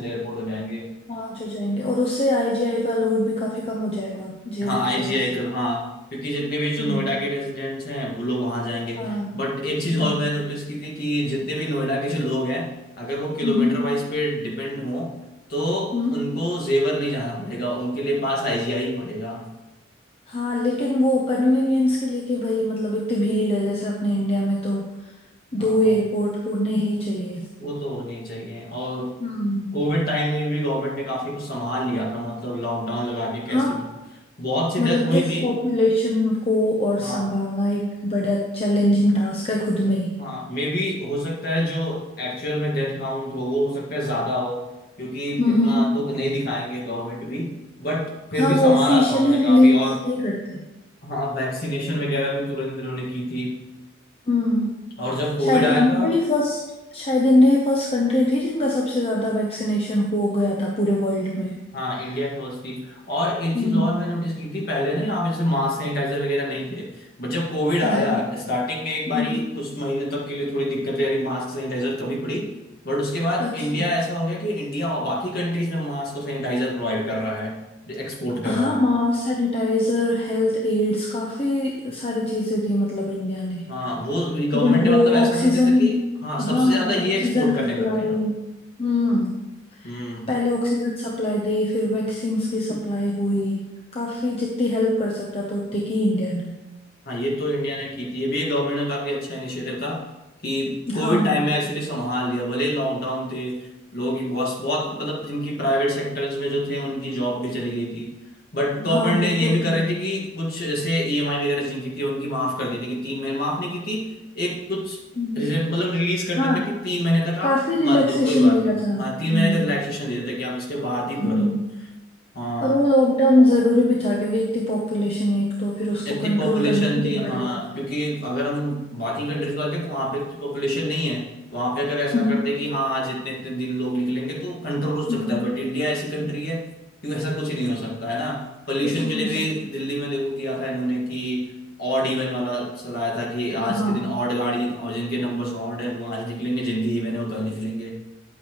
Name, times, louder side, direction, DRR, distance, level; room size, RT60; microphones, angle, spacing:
voice 1, 0.0-0.9 4.6-5.9 6.1-12.7 13.0-15.1 15.5-19.5 25.6-25.9 27.6-29.1 29.7-33.9 34.4-35.5 37.0-37.3 40.2-44.6 45.0-47.5 47.8-50.0 51.0-53.6 55.0-56.1 61.7-72.5 72.8-78.8 83.7-88.2 89.8-90.3 97.1-100.0 100.4-108.1 108.5-115.0 115.4-118.6 119.0-121.5 122.3-122.8 126.1-131.3 131.5-136.7 137.0-141.5 141.8-148.0, equal, 50° left, -3 dB, 2.1 m, -26 dB
voice 2, 1.1-5.0 6.8-7.1 9.0-9.4 9.9-10.2 13.4-13.8 15.9-16.2 20.3-24.9 25.5-27.5 29.2-29.7 33.5-33.8 34.8-40.1 45.4-45.8 48.3-50.6 54.3-54.7 55.4-56.6 56.9-61.6 63.5-63.9 67.8-68.1 69.1-69.4 73.4-73.8 78.4-83.6 84.5-86.0 86.4-88.3 88.8-89.3 89.8-90.0 90.3-93.6 93.9-96.6 100.9-101.5 108.8-109.8 115.2-115.4 116.4-116.6 117.4-119.6 121.2-121.6 122.6-127.6 132.1-132.3 135.1-135.4 138.8-139.4 143.5-144.1, left 1 dB, 30° left, -2 dB, 1.0 m, -22 dB
10.0 x 8.3 x 3.2 m, 1.0 s
head